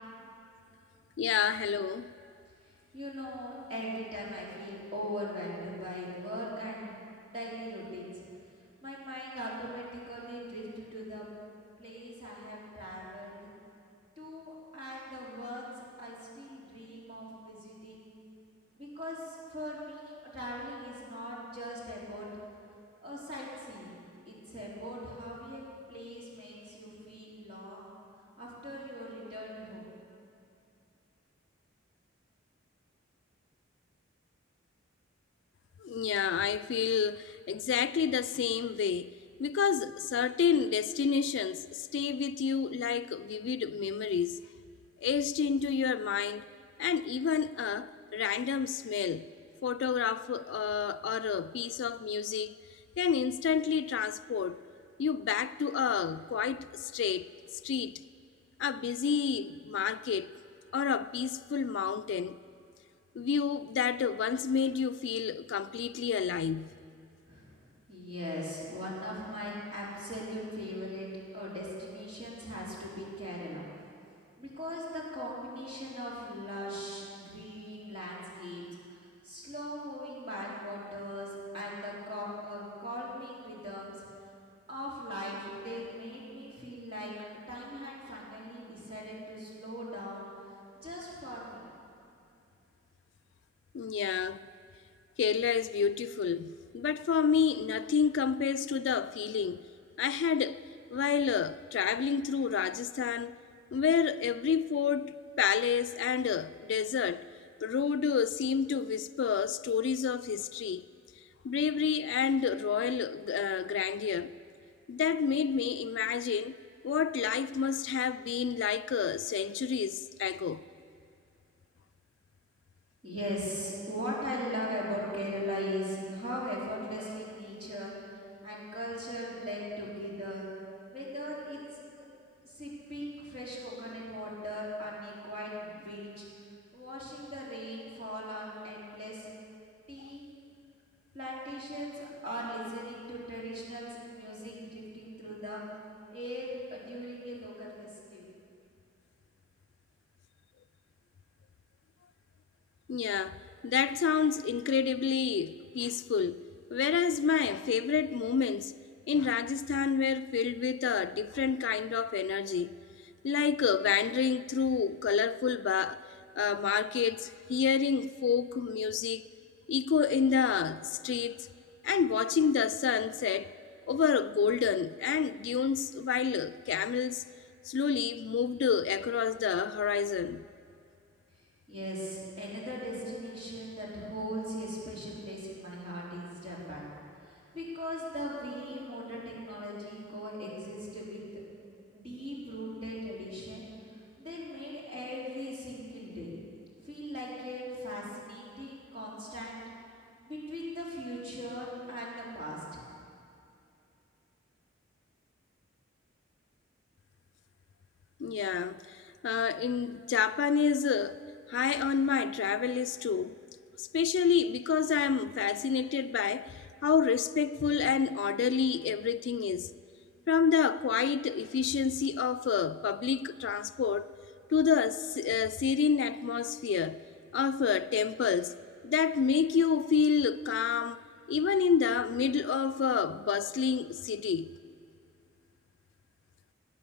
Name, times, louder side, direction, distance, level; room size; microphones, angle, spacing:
voice 1, 1.2-2.1 35.8-39.1 39.4-41.7 41.9-44.4 45.0-46.5 46.8-49.3 49.6-52.5 53.0-54.6 55.0-57.3 57.6-58.0 58.6-60.3 60.7-62.4 63.2-66.7 93.7-94.4 95.2-99.6 100.0-100.6 100.9-103.3 103.7-107.2 107.6-110.8 111.4-114.3 114.9-116.5 116.8-120.6 152.9-153.4 153.6-156.4 156.7-158.7 159.1-162.7 163.2-166.0 166.4-169.2 169.7-171.4 171.8-173.5 173.9-177.2 177.7-180.4 208.2-208.8 209.2-211.2 211.5-213.4 213.8-219.7 220.3-224.1 224.5-227.0 227.3-228.5 228.8-231.0 231.3-234.5, left 7 dB, 70° left, 0.3 m, -29 dB
voice 2, 2.9-7.0 7.3-8.2 8.8-11.3 11.8-13.5 14.2-15.7 16.0-18.0 18.8-22.3 23.0-24.0 24.2-27.9 28.4-29.9 67.3-67.6 67.9-71.1 71.3-73.6 74.4-78.6 79.0-83.9 84.7-87.1 87.5-90.2 90.8-91.6 123.0-127.9 128.4-130.5 130.9-131.6 132.4-136.3 136.7-139.3 139.9-140.3 141.1-145.6 146.1-148.3 181.7-186.9 187.2-191.2 191.9-196.3 196.8-199.6 200.3-202.8, equal, 30° right, 4.2 m, -40 dB
20.0 x 9.0 x 7.0 m
head